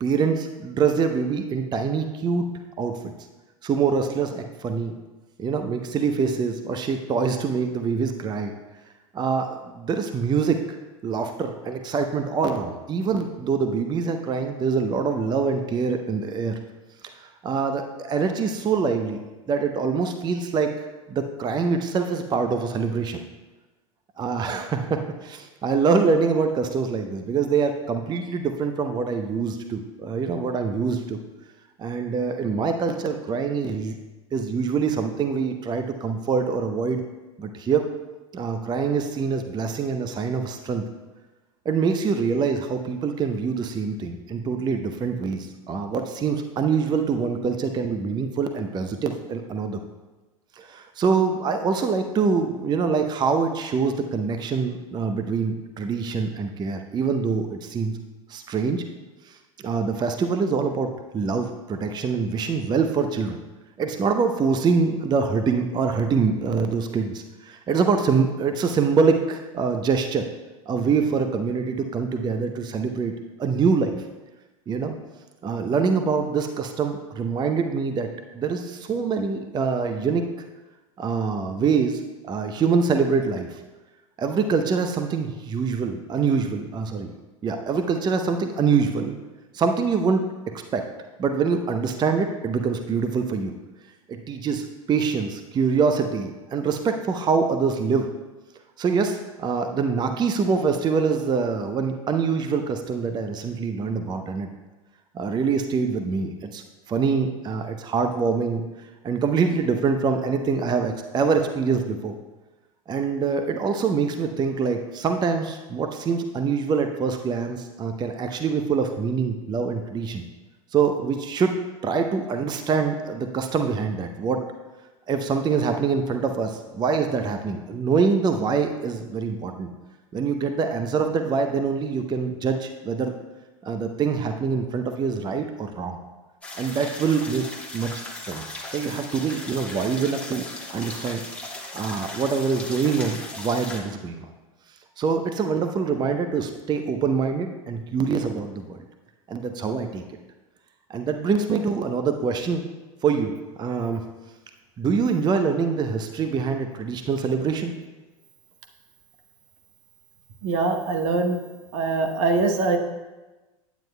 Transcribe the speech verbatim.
Parents dress their baby in tiny, cute outfits. Sumo wrestlers act funny, you know, make silly faces or shake toys to make the babies cry. Uh, there is music, laughter, and excitement all around. Even though the babies are crying, there's a lot of love and care in the air. Uh, the energy is so lively that it almost feels like the crying itself is part of a celebration. Uh, I love learning about customs like this because they are completely different from what I used to, uh, you know, what I'm used to. And uh, in my culture, crying is, is usually something we try to comfort or avoid. But here, uh, crying is seen as blessing and a sign of strength. It makes you realize how people can view the same thing in totally different ways. Uh, what seems unusual to one culture can be meaningful and positive in another. So I also like to, you know, like how it shows the connection uh, between tradition and care, even though it seems strange. Uh, the festival is all about love, protection, and wishing well for children. It's not about forcing the hurting or hurting uh, those kids. It's about sim- it's a symbolic uh, gesture, a way for a community to come together to celebrate a new life. You know, uh, learning about this custom reminded me that there is so many uh, unique uh, ways uh, humans celebrate life. Every culture has something usual, unusual. Uh, sorry, yeah, every culture has something unusual, something you wouldn't expect. But when you understand it, it becomes beautiful for you. It teaches patience, curiosity, and respect for how others live. So yes, uh, the Naki Sumo festival is uh, one unusual custom that I recently learned about, and it uh, really stayed with me. It's funny, uh, it's heartwarming, and completely different from anything I have ex- ever experienced before. And uh, it also makes me think like sometimes what seems unusual at first glance uh, can actually be full of meaning, love, and tradition. So we should try to understand the custom behind that. What if something is happening in front of us? Why is that happening? Knowing the why is very important. When you get the answer of that why, then only you can judge whether uh, the thing happening in front of you is right or wrong, and that will make much sense. So you have to be, you know, wise enough to understand uh, whatever is going on, why that is going on. So it's a wonderful reminder to stay open-minded and curious about the world, and that's how I take it. And that brings me to another question for you. Um, do you enjoy learning the history behind a traditional celebration? Yeah, I learn. I, I yes, I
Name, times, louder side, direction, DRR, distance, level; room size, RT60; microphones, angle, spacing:
voice 1, 0.0-2.5 2.8-3.0 3.6-4.9 5.4-8.5 9.1-10.8 11.0-16.6 17.2-19.2 19.5-23.2 24.2-31.2 31.8-34.0 34.3-37.0 37.4-37.9 38.3-40.8 41.7-49.8 50.6-58.0 58.3-58.8 59.2-63.4 63.8-70.3 70.7-74.0 74.7-74.9 75.4-78.1 78.3-80.2 81.0-83.6 84.2-87.1 87.4-89.2 89.5-90.2 90.7-90.9 91.2-93.5 94.1-98.1 98.8-104.5 105.1-112.2 112.9-120.2 120.7-121.5 121.8-124.4 125.1-129.7 130.1-133.1 133.6-136.0 136.6-137.4 137.7-137.9 138.3-138.4 138.7-141.2 141.7-144.3 145.0-148.8 149.3-150.0 150.9-152.7 153.0-154.0 154.8-157.7, right 5 dB, 25° right, 6 dB, 0.5 m, -25 dB
sound 1, 136.4-143.8, left 2 dB, 5° left, 1.3 m, -37 dB
voice 2, 160.4-161.4 161.7-162.8, right 3 dB, 65° right, 5 dB, 0.9 m, -22 dB
9.2 x 8.9 x 2.2 m, 1.2 s
hypercardioid pair, 90°, 18 cm